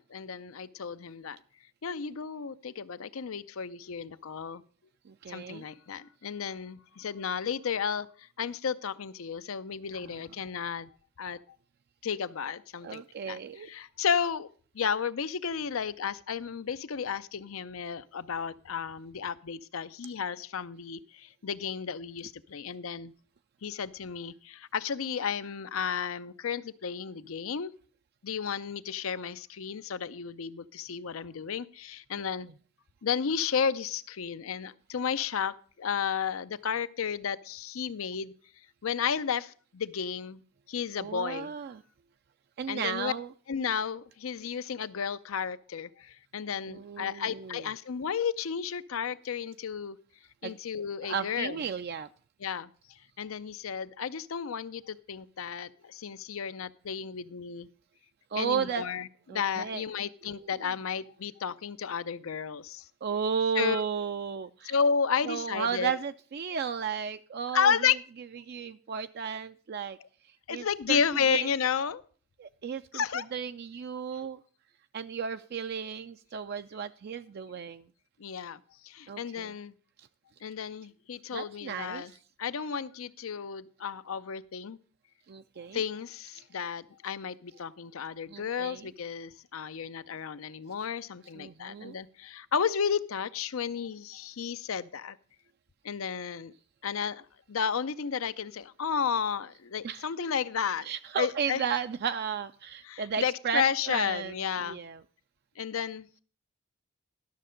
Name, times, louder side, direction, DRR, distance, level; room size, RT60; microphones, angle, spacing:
voice 1, 0.0-1.4 1.8-4.6 5.3-8.1 8.4-10.9 11.2-11.4 12.0-13.0 13.3-14.5 14.7-23.1 23.6-27.7 28.2-32.5 33.0-38.3 38.8-40.4 40.7-41.5 42.7-43.1 43.5-50.0 50.4-51.6 52.4-52.7 53.2-57.7 58.4-62.9 63.6-63.8 64.6-65.9 67.5-68.0 70.0-70.1 70.5-72.0 72.9-73.3 78.2-79.7 80.4-82.1 82.4-84.8 85.7-95.2 95.8-96.5 96.8-100.9 101.1-101.6 102.8-104.8 105.6-106.1, left 7 dB, 85° left, 15 dB, 0.6 m, -32 dB
voice 2, 5.1-5.6 10.0-10.2 12.8-13.7 32.1-32.2 41.0-41.8 42.6-43.3 46.7-47.7 50.4-50.5 51.0-52.1 58.3-58.9 59.3-59.8 60.3-60.6 63.0-64.7 65.2-67.8 68.4-70.0 70.5-71.0 71.3-71.5 72.4-73.0 73.3-74.4 74.9-77.8 79.1-79.5 81.3-82.2 85.3-85.8 88.3-88.9 91.3-92.0 99.8-100.1 100.8-104.3 104.6-105.0, right 6 dB, 50° right, 9 dB, 0.4 m, -34 dB
12.5 x 6.6 x 5.1 m, 0.42 s
head